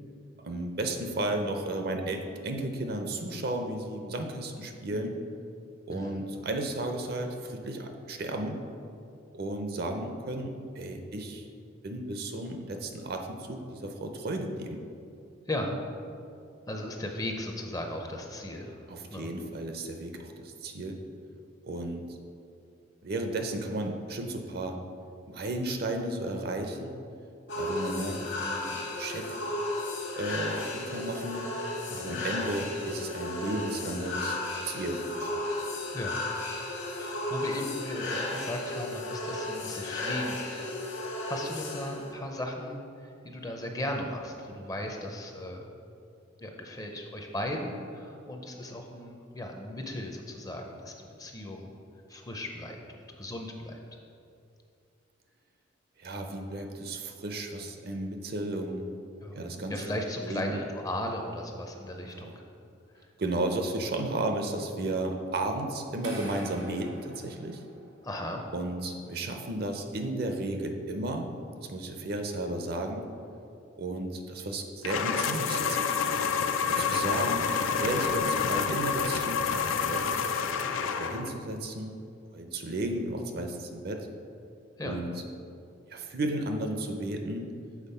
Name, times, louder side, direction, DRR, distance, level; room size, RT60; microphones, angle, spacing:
voice 1, 0.4-5.2 5.9-8.6 9.3-11.5 11.8-14.8 18.9-21.0 21.6-22.0 23.0-24.8 25.3-27.0 27.5-29.3 30.2-31.4 31.9-34.4 34.6-35.4 56.0-58.8 59.3-59.9 60.2-60.6 62.0-62.4 63.2-67.6 68.5-71.3 71.6-73.1 73.8-76.0 76.7-77.5 77.8-80.1 80.9-82.0 82.3-84.1 84.8-85.1 85.9-87.5, right 1 dB, 50° right, 4 dB, 0.6 m, -34 dB
voice 2, 5.9-6.2 15.5-15.8 16.7-18.8 19.1-19.3 31.9-32.2 35.9-36.2 36.9-40.9 41.2-45.7 46.4-51.7 52.1-53.8 59.2-59.4 59.7-62.3 68.0-68.4 76.9-77.2 84.8-85.0, left 1 dB, 15° left, 2 dB, 0.5 m, -36 dB
sound 1, 27.5-42.1, left 2 dB, 60° left, 1.2 m, -34 dB
sound 2, 66.0-68.1, right 1 dB, 85° right, 1.7 m, -44 dB
pencil sharpener, 74.8-81.4, left 6 dB, 75° left, 0.5 m, -28 dB
7.3 x 4.1 x 5.5 m, 2.5 s
head